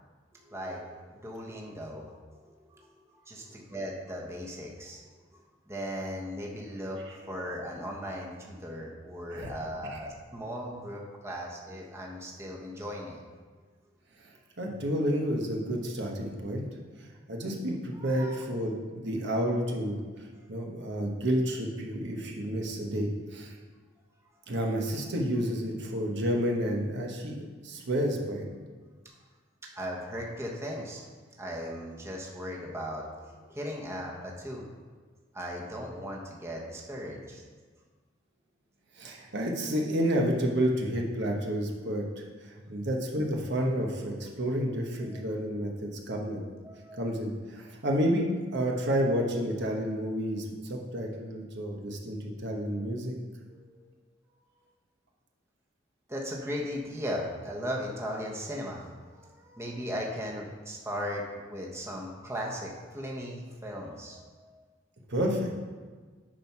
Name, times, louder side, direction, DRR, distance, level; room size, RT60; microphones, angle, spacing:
voice 1, 0.3-2.8 3.1-5.0 5.3-13.2 18.0-18.4 20.4-20.5 29.0-29.1 29.7-31.1 31.4-34.6 35.3-37.4 42.5-42.6 45.1-45.2 46.6-47.1 53.5-53.9 56.1-64.7, equal, 15° right, -2 dB, 1.1 m, -38 dB
voice 2, 14.6-16.7 17.3-20.0 20.5-23.5 24.5-28.5 39.0-42.1 42.4-46.5 47.0-53.2 65.1-65.5, equal, 65° right, 0 dB, 1.2 m, -30 dB
9.1 x 4.5 x 5.9 m, 1.5 s
head